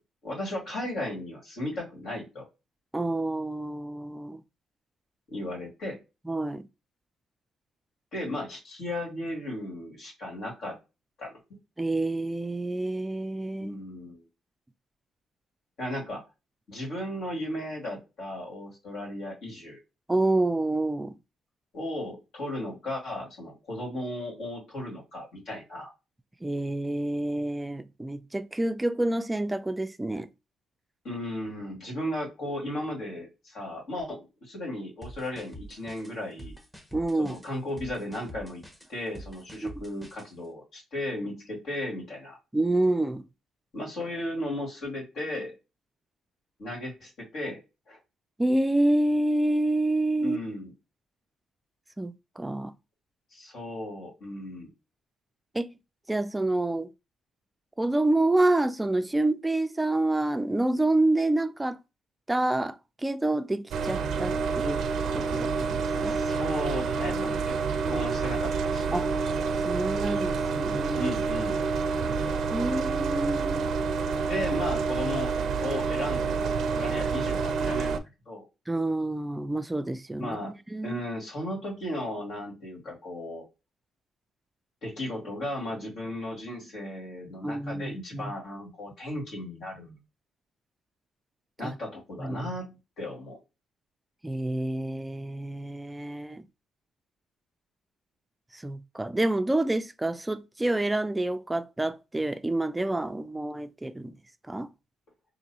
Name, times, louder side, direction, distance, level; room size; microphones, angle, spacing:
voice 1, 0.2-2.5 5.3-6.0 8.1-10.8 11.2-11.4 13.6-14.2 15.8-16.2 16.7-19.8 21.7-25.9 31.0-36.6 37.2-38.6 38.9-42.4 43.7-45.5 46.6-47.6 47.9-48.0 50.2-50.7 53.3-54.7 65.9-67.6 67.9-69.0 70.9-71.6 74.3-78.0 78.3-78.4 80.2-80.5 80.8-83.5 84.8-90.0 91.6-93.4, left 1 dB, 70° left, 2.2 m, -35 dB
voice 2, 2.9-4.4 6.3-6.6 11.8-13.8 20.1-21.2 26.4-30.3 36.9-37.4 39.6-39.7 42.5-43.2 48.4-50.4 52.0-52.7 55.5-55.7 56.1-56.9 57.8-61.8 62.3-62.8 63.0-64.8 65.1-66.2 67.8-68.1 68.9-69.1 69.6-71.1 72.5-73.7 78.7-80.4 80.7-81.0 87.4-88.3 91.6-91.8 92.2-92.4 94.2-96.4 98.5-104.1 104.5-104.7, right 2 dB, 10° right, 0.4 m, -28 dB
sound 1, 35.0-40.3, right 1 dB, 10° left, 0.9 m, -46 dB
sound 2, 63.7-78.0, right 5 dB, 70° right, 0.4 m, -28 dB
3.9 x 2.6 x 2.8 m
cardioid pair, 90°, 0 cm